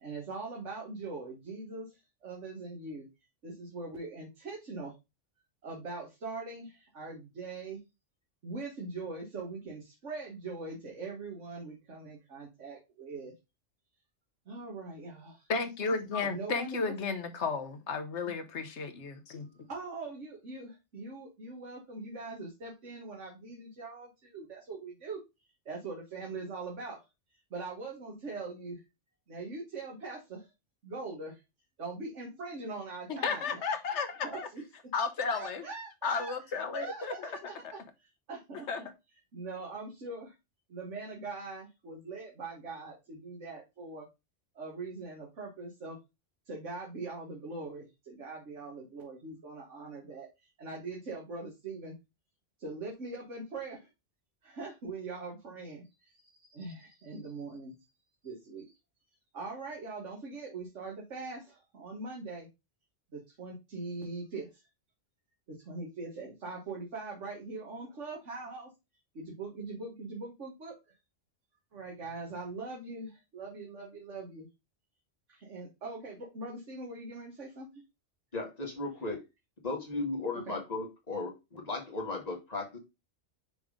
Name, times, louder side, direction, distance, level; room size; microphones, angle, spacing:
voice 1, 0.0-2.0 2.2-3.1 3.4-4.9 5.6-7.8 8.4-13.3 14.5-15.5 16.2-16.9 19.7-25.2 25.7-27.0 27.5-28.8 29.3-30.5 30.8-31.4 31.8-33.6 34.2-34.6 35.3-36.3 36.7-37.8 38.3-38.9 39.3-40.3 40.7-44.1 44.6-46.0 46.5-50.3 50.6-51.9 52.6-53.9 54.4-56.2 56.5-57.7 58.2-58.7 59.3-62.5 63.1-64.5 65.5-68.7 69.2-70.7 71.7-74.5 75.3-77.7 80.5-80.6, right 3 dB, 80° right, 1.8 m, -42 dB
voice 2, 15.5-19.7 33.1-34.5 34.9-35.7 36.0-37.1 38.7-38.8, left 5 dB, 70° left, 1.3 m, -33 dB
voice 3, 78.3-79.2 79.6-82.8, left 3 dB, 35° left, 1.9 m, -36 dB
5.9 x 3.6 x 5.0 m
omnidirectional pair, 1.2 m